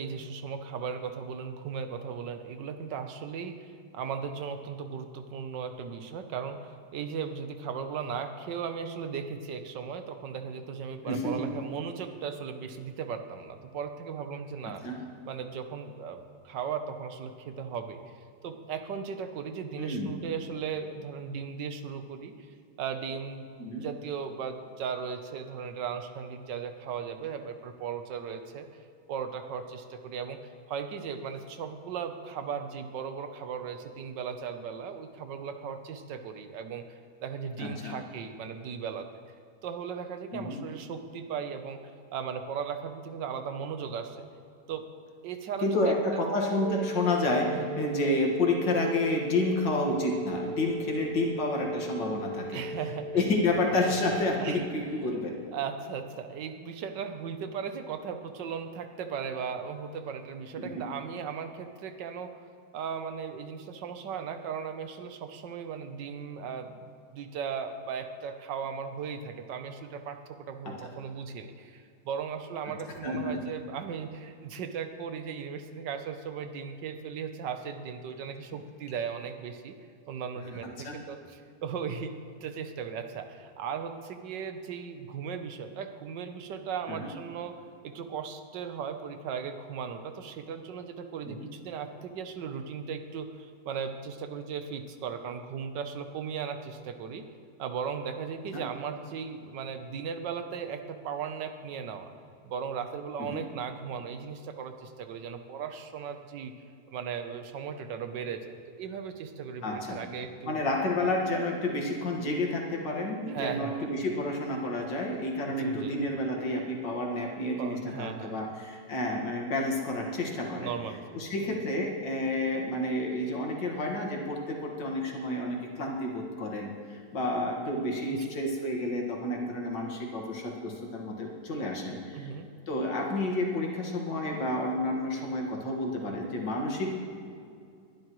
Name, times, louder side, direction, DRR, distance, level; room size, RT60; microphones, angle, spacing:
voice 1, 0.0-14.8 15.3-18.1 18.4-23.5 23.8-28.7 29.1-39.1 39.6-41.8 42.1-44.2 44.7-44.9 45.2-46.2 47.4-48.1 52.5-53.2 53.9-54.6 55.5-62.4 62.7-79.7 80.1-82.1 82.4-97.2 97.6-102.1 102.4-106.5 106.9-110.6 111.0-111.2 113.3-113.9 115.4-116.0 117.6-118.5 120.6-121.2 128.1-128.3 132.1-132.5, right 6 dB, 85° right, 8 dB, 1.5 m, -37 dB
voice 2, 11.0-11.5 14.7-15.0 19.8-20.1 23.6-23.8 37.6-38.0 40.3-40.6 45.6-52.6 53.1-55.4 60.6-60.8 70.7-70.8 73.0-73.4 80.6-81.0 86.9-87.1 91.3-91.5 98.5-98.6 103.2-103.4 109.6-110.0 110.5-120.7 121.1-132.3 132.7-137.0, left 2 dB, 85° left, -1 dB, 2.5 m, -30 dB
sound 1, 46.6-55.1, right 2 dB, 15° right, 0.7 m, -37 dB
20.5 x 11.5 x 3.1 m, 2.4 s
omnidirectional pair, 1.9 m